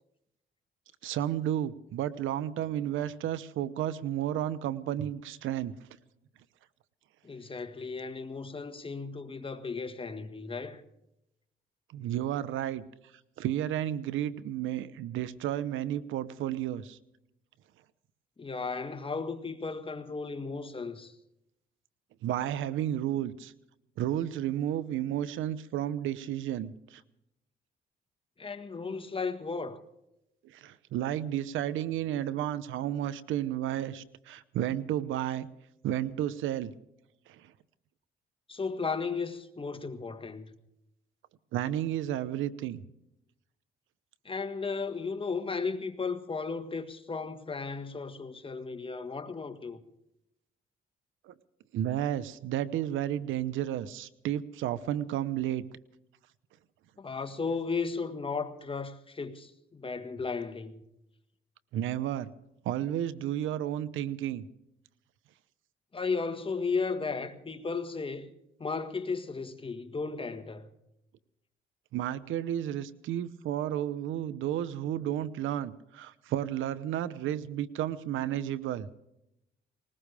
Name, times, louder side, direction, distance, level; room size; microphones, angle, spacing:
voice 1, 1.0-5.7 11.9-12.8 13.4-17.0 22.2-23.5 24.0-27.0 30.4-35.5 35.8-36.7 37.3-37.5 41.5-42.8 51.3-51.4 51.7-55.6 61.7-62.3 62.6-64.4 71.9-78.9, right 11 dB, 85° right, 0.9 m, -32 dB
voice 2, 7.2-10.8 18.4-21.1 28.4-29.8 38.5-40.5 44.2-49.8 57.0-60.8 65.9-68.3 68.6-70.7, left 4 dB, 25° left, 1.6 m, -35 dB
20.0 x 20.0 x 3.4 m
cardioid pair, 90°, 20 cm